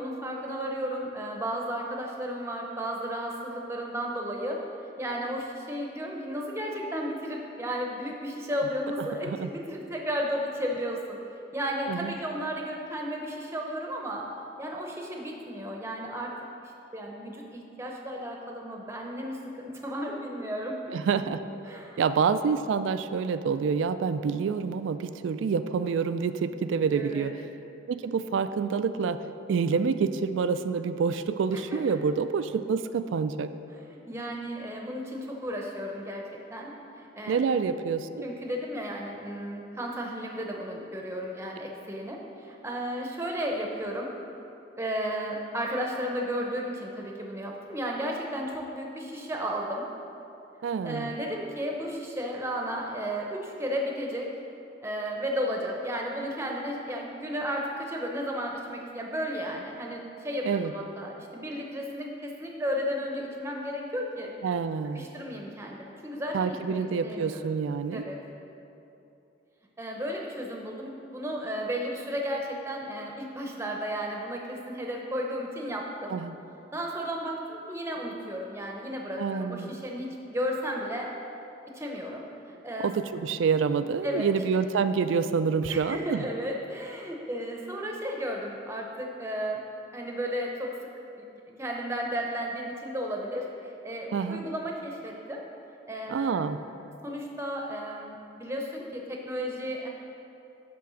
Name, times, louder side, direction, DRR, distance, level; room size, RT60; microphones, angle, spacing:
voice 1, 0.0-11.2 11.5-14.2 14.6-16.3 16.6-20.7 21.6-22.1 26.9-27.3 31.5-32.0 34.1-36.2 36.5-37.4 38.2-44.1 44.8-49.9 50.8-54.3 54.8-64.3 64.9-67.5 67.9-68.2 69.8-76.2 76.7-81.1 81.7-82.9 84.0-84.3 85.7-89.6 89.9-90.8 91.6-95.4 95.9-96.4 97.0-99.9, equal, 15° right, 0 dB, 0.7 m, -34 dB
voice 2, 9.0-9.5 11.9-12.2 20.9-21.4 22.0-27.4 27.9-29.2 29.5-33.5 37.3-38.2 50.6-51.1 60.4-60.7 64.4-65.1 66.3-68.1 76.1-76.3 79.2-79.7 82.8-86.3 94.1-94.4 96.1-96.6, right 5 dB, 75° right, 12 dB, 0.3 m, -27 dB
10.5 x 3.4 x 6.2 m, 2.8 s
head